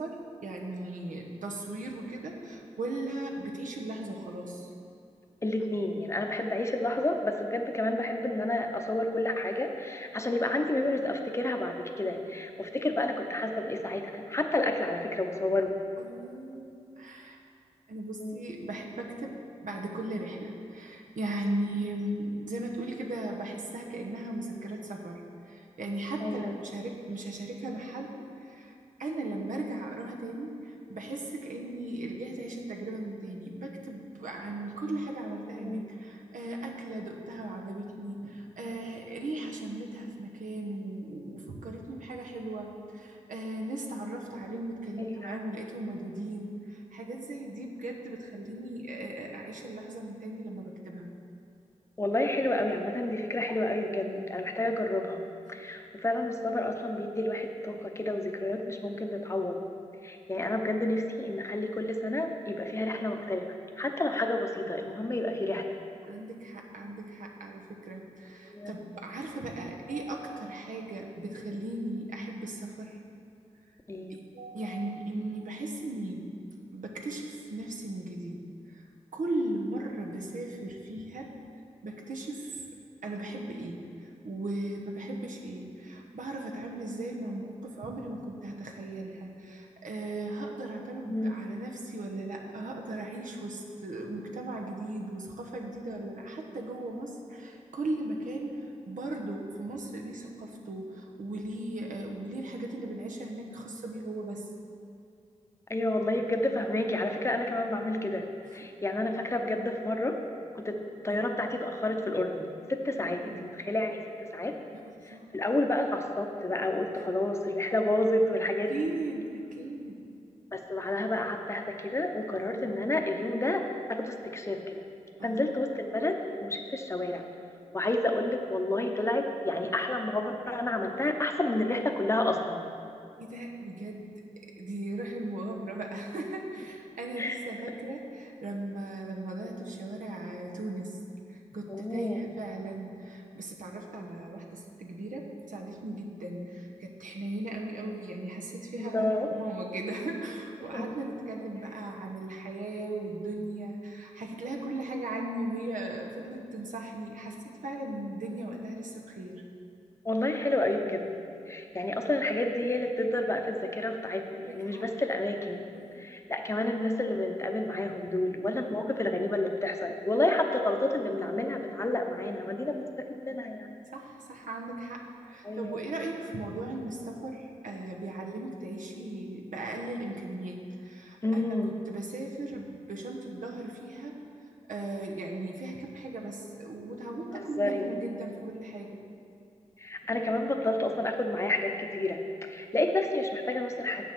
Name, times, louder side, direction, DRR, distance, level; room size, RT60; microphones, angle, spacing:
voice 1, 0.0-4.7 16.0-17.4 17.9-25.2 25.5-28.1 28.4-51.1 66.0-73.0 74.1-76.3 76.7-78.4 78.7-78.8 79.1-81.3 81.8-82.6 83.0-104.5 111.1-111.2 112.9-113.5 114.7-114.8 115.1-115.3 116.9-117.0 118.7-120.0 122.5-122.7 125.2-125.5 128.9-129.1 133.2-141.0 141.3-149.1 149.4-159.4 164.4-164.9 165.7-166.0 173.9-181.4 181.9-184.2 184.7-189.0, right 2 dB, 90° right, 0 dB, 1.1 m, -37 dB
voice 2, 5.4-15.8 18.2-18.4 26.2-26.5 35.6-35.8 45.0-45.4 52.0-55.2 55.5-59.6 60.0-63.5 63.8-65.8 68.5-68.7 73.9-74.1 91.1-91.4 105.7-110.2 110.5-114.0 114.3-114.5 115.0-118.7 120.5-124.8 125.2-127.2 127.7-132.6 137.2-137.4 141.7-142.2 148.8-149.3 150.7-150.9 160.0-161.1 161.5-165.7 165.9-173.8 175.4-175.8 181.2-181.8 187.3-187.9 189.8-194.0, left 1 dB, 20° left, 3 dB, 0.8 m, -30 dB
7.9 x 6.9 x 6.0 m, 2.4 s
cardioid pair, 65°, 13 cm